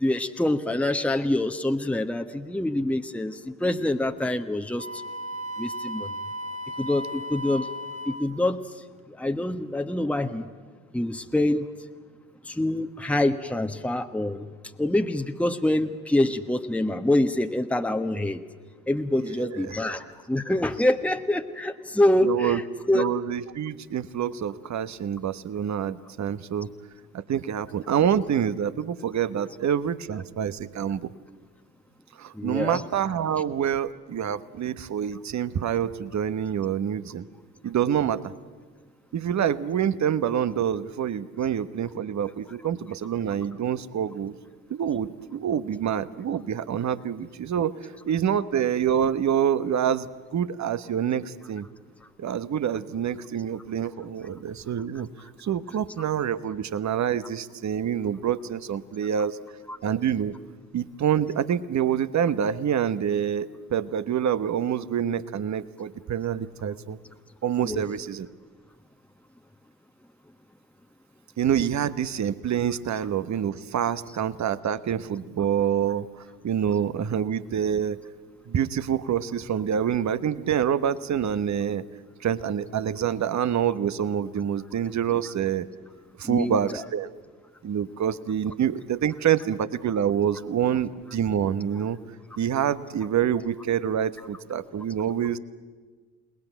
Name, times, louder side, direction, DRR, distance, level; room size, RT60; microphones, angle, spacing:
voice 1, 0.0-4.9 5.6-6.1 6.8-7.7 8.1-8.6 9.2-10.5 10.9-11.7 12.5-14.5 14.8-18.4 18.9-22.6 22.9-23.1 32.3-32.8 59.7-59.8 67.6-67.8 86.2-86.8, left 1 dB, 5° left, 6 dB, 1.4 m, -25 dB
Wind instrument woodwind instrument, 4.8-8.3, equal, 15° right, 1.5 m, -35 dB
voice 2, 19.2-19.9 22.2-22.6 22.9-26.7 27.1-31.0 32.2-37.3 37.6-38.3 39.1-44.3 44.7-51.7 52.2-55.1 55.4-59.4 59.8-60.3 60.7-67.0 67.4-68.3 71.4-76.1 76.4-78.0 78.5-81.8 82.2-85.7 86.2-87.1 87.6-92.0 92.4-95.4, right 9 dB, 40° right, 14 dB, 1.2 m, -26 dB
28.5 x 20.0 x 9.3 m, 1.4 s
hypercardioid pair, 55°, 44 cm